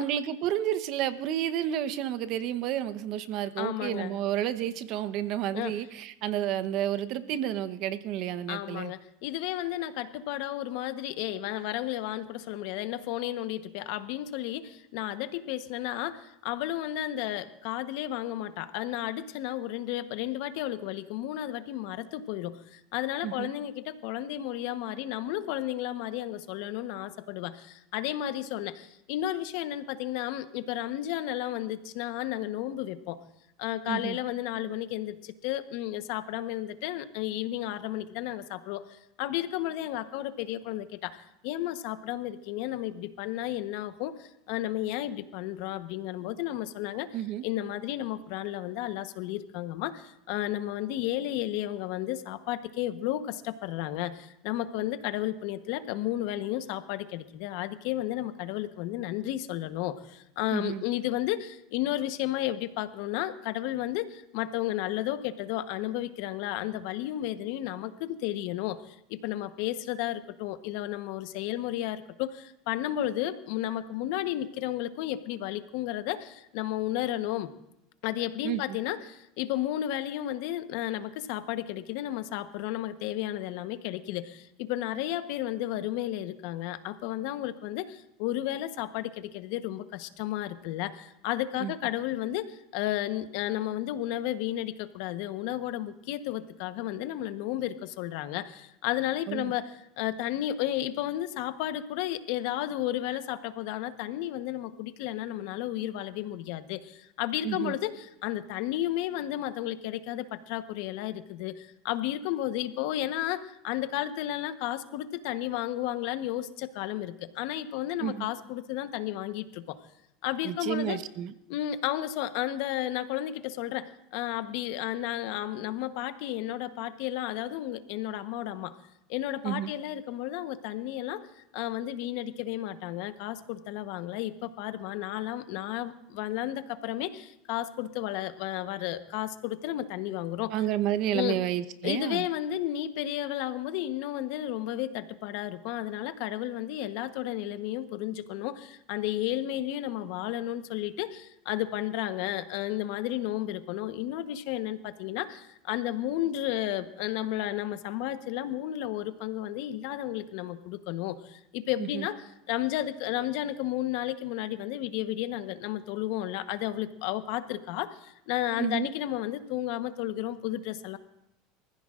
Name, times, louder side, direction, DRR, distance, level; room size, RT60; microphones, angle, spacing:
voice 1, 0.0-8.9 23.2-23.5 33.9-34.2 47.1-47.4 60.5-60.8 78.4-78.8 91.6-91.7 99.3-99.5 107.4-107.7 118.0-118.3 120.4-121.3 129.4-129.7 140.5-142.2 161.8-162.1 168.6-168.9, right 11 dB, 60° right, 11 dB, 0.9 m, -31 dB
voice 2, 3.6-4.1 5.5-5.8 8.5-33.2 33.6-47.1 47.4-77.5 78.0-119.8 120.2-121.0 121.5-128.8 129.1-140.5 141.1-141.4 141.8-171.0, left 13 dB, 70° left, 10 dB, 1.0 m, -33 dB
24.0 x 15.0 x 2.5 m, 0.84 s
supercardioid pair, 115°, 0 cm